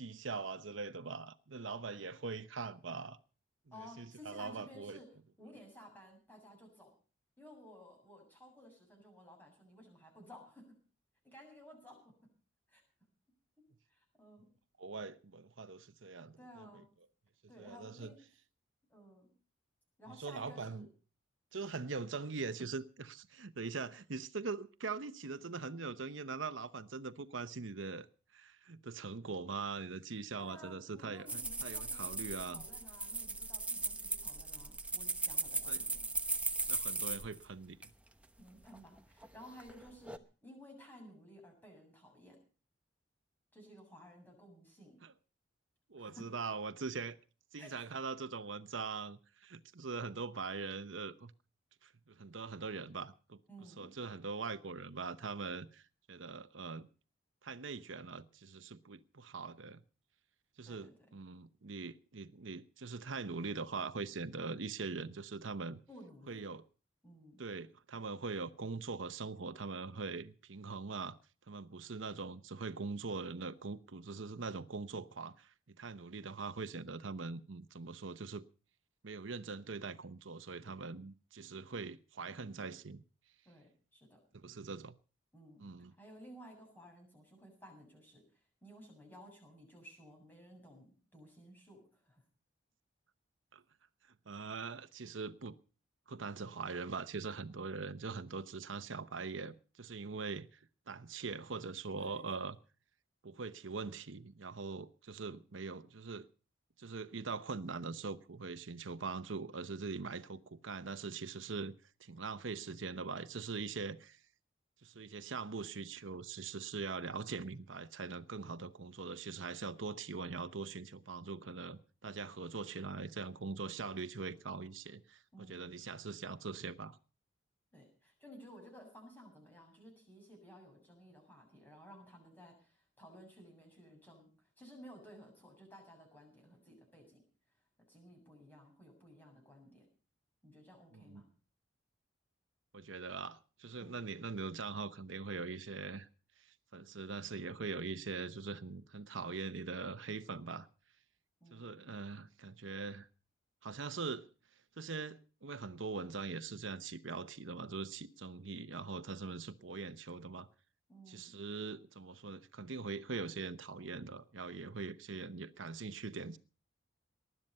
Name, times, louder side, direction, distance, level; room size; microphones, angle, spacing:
voice 1, 0.0-3.2 3.8-5.0 14.8-16.7 17.6-18.1 20.2-20.9 21.5-28.1 28.3-32.6 35.7-35.8 36.7-37.8 45.0-45.1 45.9-47.2 47.5-51.3 51.8-53.4 53.8-55.8 56.1-56.9 57.4-59.8 60.6-65.8 66.3-66.6 67.4-71.2 71.5-78.4 79.0-83.0 84.3-85.0 85.6-85.9 93.5-93.6 94.3-95.5 96.1-100.6 100.9-102.6 103.2-106.3 106.8-111.7 112.0-114.2 114.8-127.0 140.9-141.2 142.7-146.1 146.7-150.7 151.5-153.1 153.6-154.3 154.8-160.5 161.1-166.4, right 4 dB, 80° right, 0.8 m, -42 dB
voice 2, 3.7-5.1 5.4-6.9 7.4-10.7 11.2-12.2 12.7-12.8 13.6-14.5 16.4-16.8 17.5-18.2 18.9-19.3 20.0-20.9 21.5-21.7 30.4-36.1 38.4-42.4 43.5-45.0 46.0-46.3 47.6-47.7 53.5-54.0 60.7-61.1 65.9-66.4 67.0-67.4 83.5-84.2 85.3-85.6 86.0-92.2 102.0-102.3 125.3-125.8 127.7-137.2 137.9-139.9 140.4-141.3 143.8-144.0 151.4-151.9 160.9-161.4, equal, 10° left, 7.5 m, -56 dB
sound 1, 31.3-37.4 37.8-37.9 38.7-39.3 39.6-40.2, right 3 dB, 5° right, 0.9 m, -37 dB
19.5 x 12.0 x 5.4 m
head